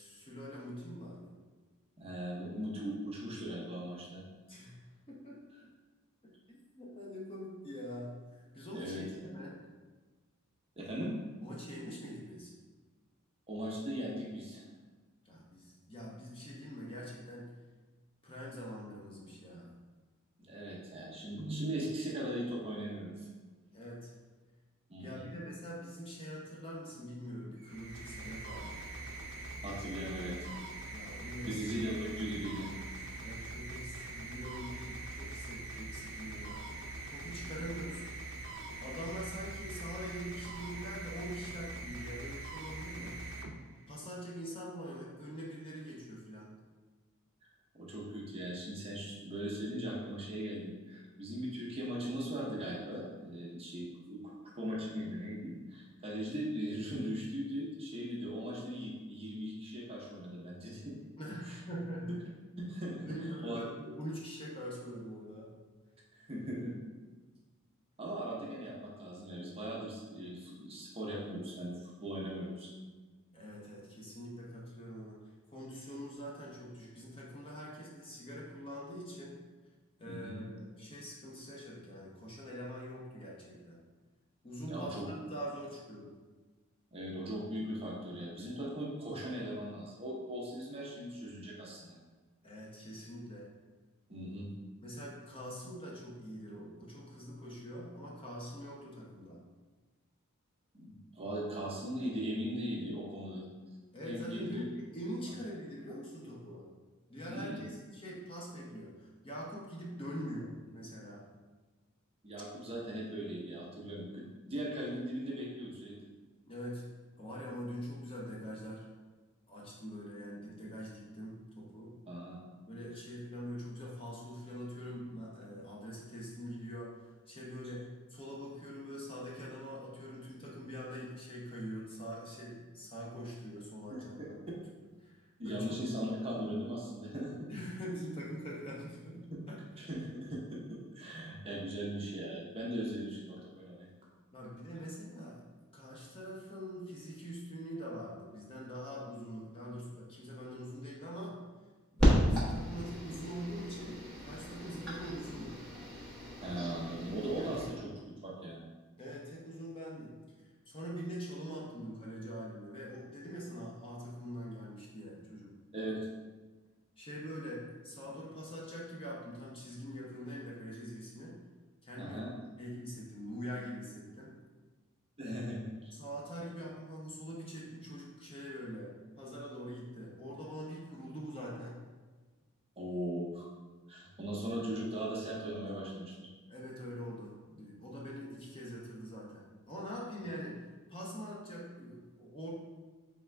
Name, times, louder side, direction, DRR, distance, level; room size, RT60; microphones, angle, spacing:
voice 1, 0.0-1.4 4.5-4.8 5.1-5.4 6.5-9.6 11.4-12.5 15.2-17.5 18.2-19.8 23.7-24.1 25.0-28.8 30.9-31.6 32.5-32.8 33.2-38.1 38.8-43.3 43.9-46.5 61.2-62.2 62.5-62.7 63.0-65.6 73.3-75.2 75.5-79.4 80.0-83.8 84.4-86.1 92.4-93.5 94.8-99.4 103.9-106.7 107.1-111.2 116.5-116.8 117.2-118.9 119.5-122.0 122.7-134.4 135.0-135.7 137.5-139.6 144.3-145.4 145.7-151.4 151.9-155.6 157.4-157.7 159.0-165.6 167.0-171.4 171.8-172.3 172.6-174.3 175.2-175.5 175.9-181.8 186.5-190.6 190.9-192.5, equal, 25° left, -4 dB, 0.8 m, -44 dB
voice 2, 2.0-4.2 8.7-9.1 10.8-11.1 13.5-14.6 20.5-23.3 24.9-25.3 29.6-30.5 31.4-32.7 37.4-37.6 47.7-61.0 61.5-61.6 62.1-62.2 62.6-63.6 66.1-66.8 68.0-72.7 80.1-80.4 84.7-85.1 86.9-92.0 94.1-94.5 100.7-103.5 104.0-104.6 107.3-107.7 112.2-116.0 122.1-122.4 133.9-134.0 135.4-137.5 139.8-143.9 152.2-152.5 156.4-157.9 158.2-158.6 165.7-166.1 172.0-172.3 175.2-175.6 175.8-175.9 182.8-183.5 183.9-186.3 190.2-190.3, equal, 30° right, -4 dB, 0.8 m, -39 dB
sound 1, 27.6-44.1, right 2 dB, 65° right, 0.5 m, -44 dB
sound 2, 152.0-157.7, equal, 5° left, 1.0 m, -33 dB
3.6 x 3.5 x 3.3 m, 1.3 s
head